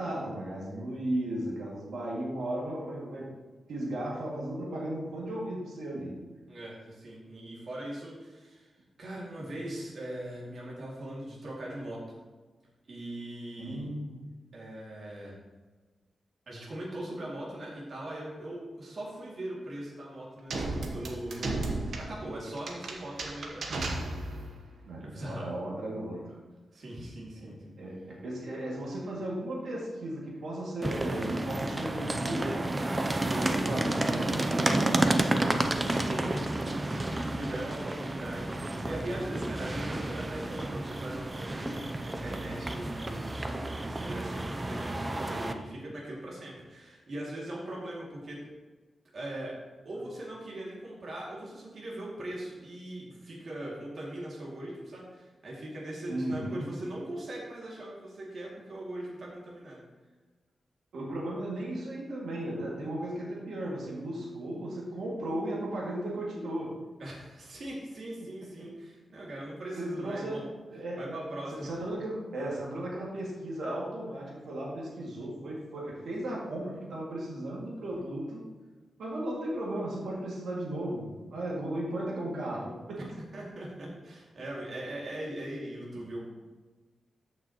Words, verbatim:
Magazine Luiza, Casas Bahia, uma hora vai, vai, vai fisgar fazendo propaganda com um monte de ouvido pra você ali. É, assim, e fora isso, cara, uma vez é, minha mãe tava falando de trocar de moto. E Hum. é, a gente comentou sobre a moto, né? E tal, aí eu, eu só fui ver o preço da moto, né? do- Acabou, é só anúncio de moto. Né? Eu Né? fiz, Uma ah, hora atrás do outro. sim, sim, sim, sim. É, é pesqui- é, se você fazer alguma pesquisa que possa ser de forma produzida, você vai Libera uma oportunidade. E aqui, às vezes, né, a gente precisa até que você faz um internet e fica daquilo para sempre. E às vezes é um problema, porque é, ou você não queria nem comprar, ou você só queria ver o preço e fica, contamina seu algoritmo, sabe? Aí fica nessa dinâmica onde você Uhum. não consegue mais achar o que você quer porque o algoritmo está contaminando. O problema não é nem isso aí também. é- Tem uma coisa que é até pior. Você buscou, você comprou e a propaganda ainda continua. Sim, sim, sim, sim. Não, cara, eu não Você preciso entrou, mais. você, Vamos, vai é, para a você, você próxima. entrou naquela, é, você entrou naquela pesquisa automática, foi lá, pesquisou, foi, foi- fez a compra porque estava precisando do produto, mas mano, não tem problema, você pode precisar de novo. Ah, não, não importa que é um carro. É, é, é, é, é YouTube. Eu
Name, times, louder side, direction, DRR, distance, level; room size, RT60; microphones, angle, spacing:
voice 1, 0.0-3.3 3.7-6.2 13.6-14.2 24.8-26.4 27.3-32.7 33.2-35.3 56.1-56.7 60.9-66.7 68.6-68.7 69.8-70.4 70.7-71.2 71.6-78.5 79.0-83.1, right 1 dB, 85° right, -4 dB, 2.2 m, -35 dB
voice 2, 6.5-8.7 9.0-12.0 12.9-13.8 14.5-15.4 16.5-23.9 25.0-25.5 26.7-27.7 35.9-48.4 49.1-49.5 49.8-59.8 67.0-70.5 71.0-71.7 83.0-83.1 83.3-86.2, right 1 dB, 45° right, -5 dB, 2.4 m, -40 dB
sound 1, 20.5-24.6, right 2 dB, 70° right, 1.1 m, -35 dB
sound 2, 30.8-45.5, right 2 dB, 20° right, 0.5 m, -31 dB
13.5 x 6.1 x 3.0 m, 1.3 s
wide cardioid pair, 175°, 0 cm